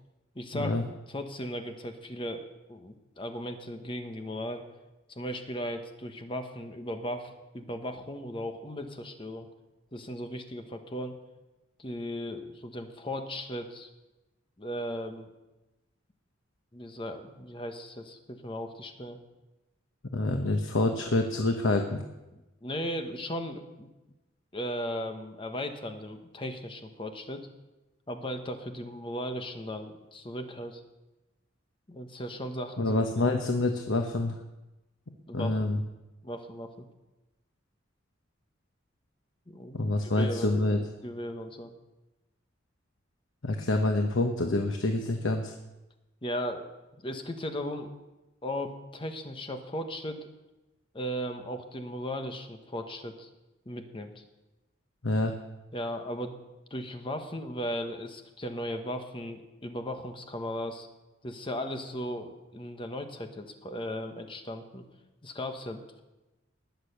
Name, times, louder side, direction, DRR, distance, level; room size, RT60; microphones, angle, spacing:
voice 1, 0.3-0.8 1.1-4.6 5.1-9.5 9.9-11.2 11.8-13.9 14.6-15.3 16.7-19.2 22.3-23.9 24.5-27.4 28.1-30.8 31.9-33.3 35.3-35.7 36.2-36.9 39.5-40.6 41.0-41.7 46.2-46.7 47.0-47.9 48.4-50.3 50.9-53.3 53.6-54.2 55.7-56.4 56.7-60.9 61.2-64.8 65.2-66.0, equal, 25° left, 6 dB, 1.2 m, -37 dB
voice 2, 20.1-22.0 32.8-34.4 35.3-35.8 39.7-40.8 43.4-45.5 55.0-55.3, left 2 dB, 85° left, 4 dB, 1.0 m, -27 dB
20.0 x 6.7 x 6.7 m, 1.0 s
head